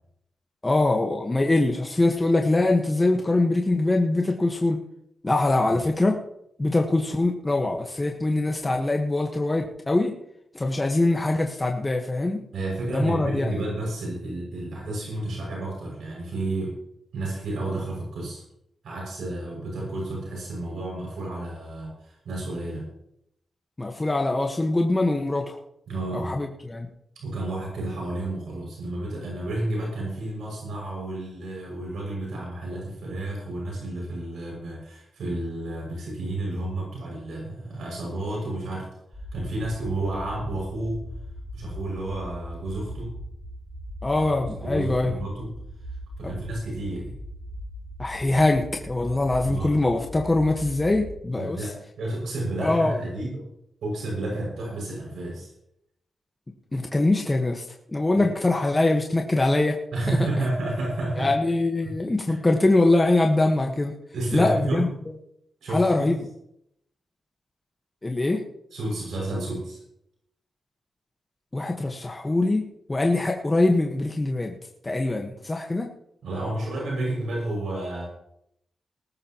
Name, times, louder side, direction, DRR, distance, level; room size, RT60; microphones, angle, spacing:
voice 1, 0.6-4.8 5.2-6.2 6.6-10.1 10.5-12.4 12.9-13.6 23.8-25.6 26.1-26.9 44.0-45.1 46.2-46.3 48.0-51.7 52.6-53.0 56.7-59.8 60.1-60.2 61.2-63.9 64.3-64.9 65.7-66.2 68.0-68.4 71.5-72.6 72.9-74.5 74.8-75.9, left 2 dB, 25° left, 1 dB, 1.4 m, -23 dB
voice 2, 12.5-16.8 17.1-18.4 18.8-22.9 25.9-26.4 27.2-38.9 39.3-41.0 41.5-43.1 44.1-44.2 44.6-45.5 46.2-47.1 49.4-49.8 51.3-53.5 53.8-55.5 58.2-58.3 59.9-61.3 61.8-61.9 62.3-62.4 64.1-64.9 65.6-66.2 68.7-69.8 76.2-78.0, right 2 dB, 90° right, -3 dB, 6.5 m, -31 dB
sound 1, 39.1-51.1, equal, 5° right, 5.9 m, -39 dB
19.5 x 13.5 x 3.1 m, 0.77 s
cardioid pair, 85°, 0 cm